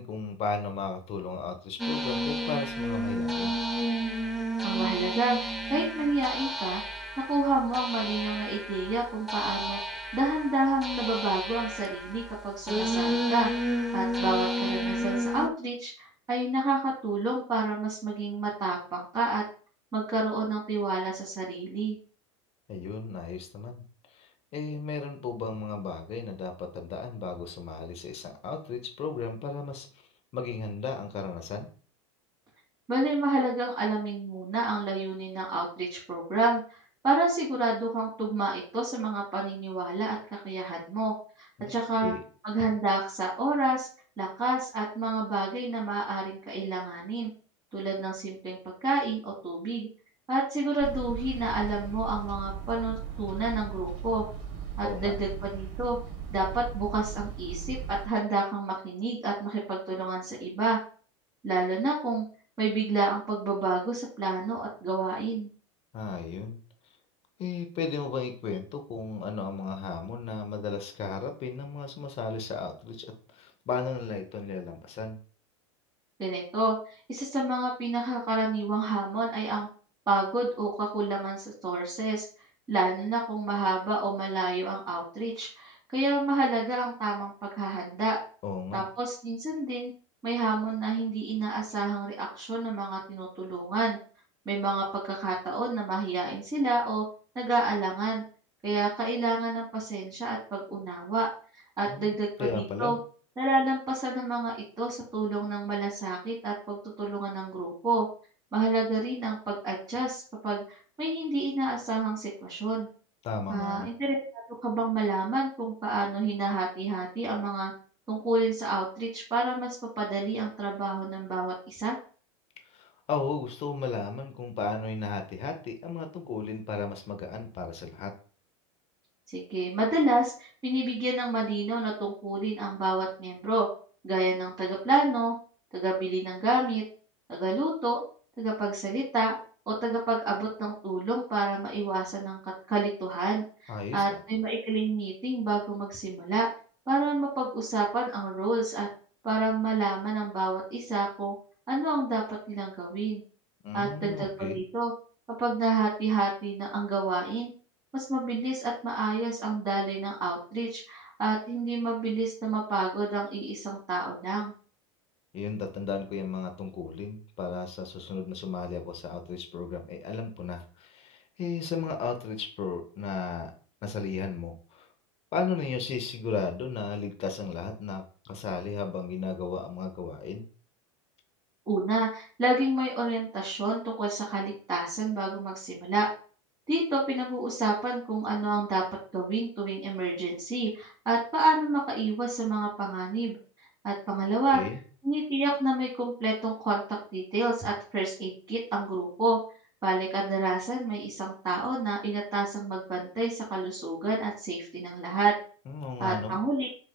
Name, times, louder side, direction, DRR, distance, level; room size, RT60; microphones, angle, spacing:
voice 1, 0.0-3.5 22.7-23.8 24.1-29.9 30.3-31.7 41.6-41.7 42.0-42.2 54.8-55.2 65.9-66.6 67.4-75.2 88.4-88.8 101.9-102.1 102.4-103.0 113.2-113.9 122.6-128.1 143.7-144.2 153.6-154.6 165.3-173.5 173.8-174.9 175.3-180.5 194.5-194.8 205.7-206.4, left 5 dB, 40° left, 6 dB, 0.7 m, -35 dB
sound 1, 1.8-15.5, equal, ahead, 0.5 m, -31 dB
voice 2, 4.6-6.8 7.3-9.8 10.1-13.5 13.9-19.4 19.9-22.0 32.9-36.8 37.0-42.1 42.4-43.9 44.2-47.3 47.7-49.9 50.3-54.2 54.8-56.0 56.3-57.8 58.0-60.8 61.4-62.2 62.6-65.5 76.2-79.7 80.1-82.2 82.7-88.2 88.7-89.9 90.2-94.0 94.4-97.0 97.3-98.2 98.6-101.3 101.8-103.0 103.4-108.1 108.5-112.9 113.5-114.2 114.6-117.7 118.1-122.0 129.3-133.7 134.0-135.3 135.7-136.8 137.3-138.0 138.4-139.3 139.7-146.5 146.8-148.9 149.2-151.3 151.7-153.2 153.7-154.9 155.4-157.5 157.9-164.5 181.7-186.1 186.7-188.8 189.1-194.6 195.0-199.4 199.8-205.3 206.0-206.7, right 2 dB, 25° right, -3 dB, 1.6 m, -29 dB
sound 2, 50.8-58.1, right 8 dB, 50° right, 1.2 m, -37 dB
4.9 x 2.8 x 2.2 m, 0.41 s
hypercardioid pair, 100°, 16 cm